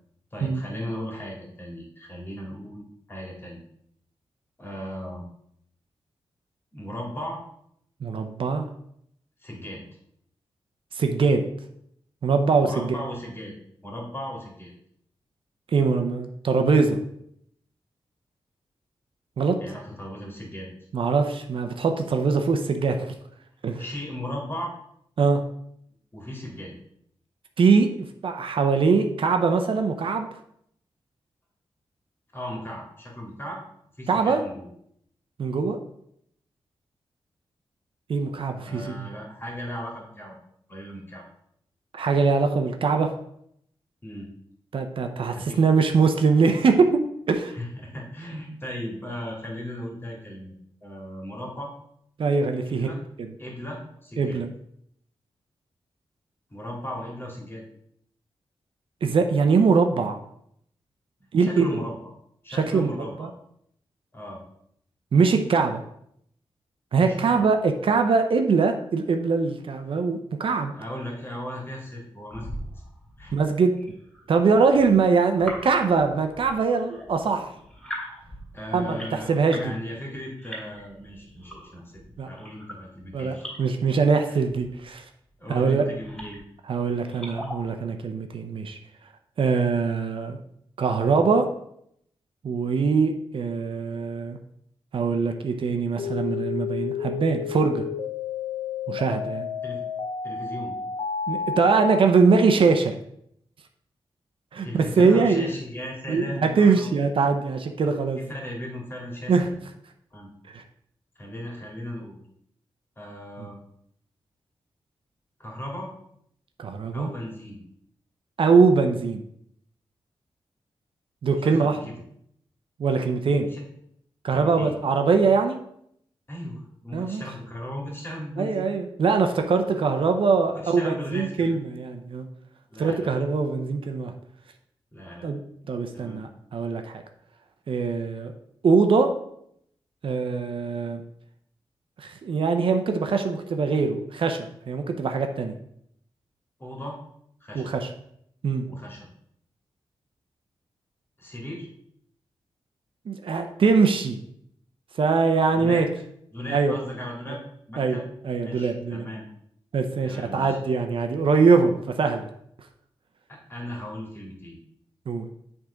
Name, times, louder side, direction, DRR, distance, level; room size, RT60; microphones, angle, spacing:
voice 1, 0.3-3.6 4.6-5.2 6.7-7.4 9.4-9.8 12.6-13.5 13.8-14.7 19.6-20.7 23.8-24.7 26.1-26.7 32.3-33.6 34.0-34.7 38.6-40.4 40.7-41.2 44.0-44.3 45.3-45.6 47.5-50.5 50.8-51.7 52.6-53.0 53.4-54.4 56.5-57.6 61.4-62.0 62.4-63.3 64.1-64.4 67.0-67.5 70.7-72.5 73.2-73.3 78.5-83.5 84.3-84.4 85.4-86.4 99.6-99.8 100.2-100.8 104.6-107.1 107.8-109.7 110.1-110.3 111.2-112.2 113.0-113.6 115.4-115.9 116.9-117.6 121.3-121.9 123.4-123.6 124.3-124.7 126.3-128.7 130.5-131.6 132.7-133.1 134.9-135.3 135.9-136.2 146.6-147.0 147.4-147.7 148.7-149.1 151.2-151.7 155.5-155.8 156.3-157.4 157.7-158.0 158.4-159.3 160.0-160.6 163.3-164.6, equal, 25° left, -1 dB, 2.3 m, -37 dB
voice 2, 8.0-8.7 10.9-11.4 12.2-12.9 15.7-17.0 19.4-19.6 20.9-23.1 23.6-23.8 25.2-25.4 27.6-27.9 28.2-30.3 34.1-34.4 35.4-35.8 38.1-39.1 41.9-43.1 44.7-47.0 47.3-47.5 52.2-52.9 54.2-54.5 59.0-60.2 61.3-61.6 62.7-62.9 63.2-63.3 65.1-65.8 66.9-70.7 73.3-74.0 74.3-77.5 78.7-79.7 82.2-82.3 83.1-85.0 85.5-85.8 86.7-88.8 89.4-90.4 90.8-91.5 92.4-94.4 94.9-97.8 98.9-99.5 101.3-102.9 104.5-105.5 106.1-108.2 109.3-109.5 110.5-110.6 116.6-117.1 118.4-119.2 121.2-121.8 122.8-123.5 124.2-125.6 126.9-127.2 128.4-132.3 132.8-134.1 135.2-135.4 135.7-137.0 137.7-138.3 138.6-139.1 140.0-141.0 142.0-145.6 147.5-147.9 148.4-148.7 153.1-154.2 155.0-155.8 156.5-156.7 157.8-158.0 158.2-159.1 159.7-162.3 165.1-165.3, right 4 dB, 65° right, 6 dB, 0.7 m, -22 dB
sound 1, 72.3-79.8 80.1-83.7 84.4-85.0 85.7-86.5 86.9-87.8, equal, 5° left, 3.2 m, -42 dB
sound 2, 96.0-102.0, left 7 dB, 60° left, 0.9 m, -31 dB
7.9 x 3.7 x 5.1 m, 0.71 s
wide cardioid pair, 105°, 10 cm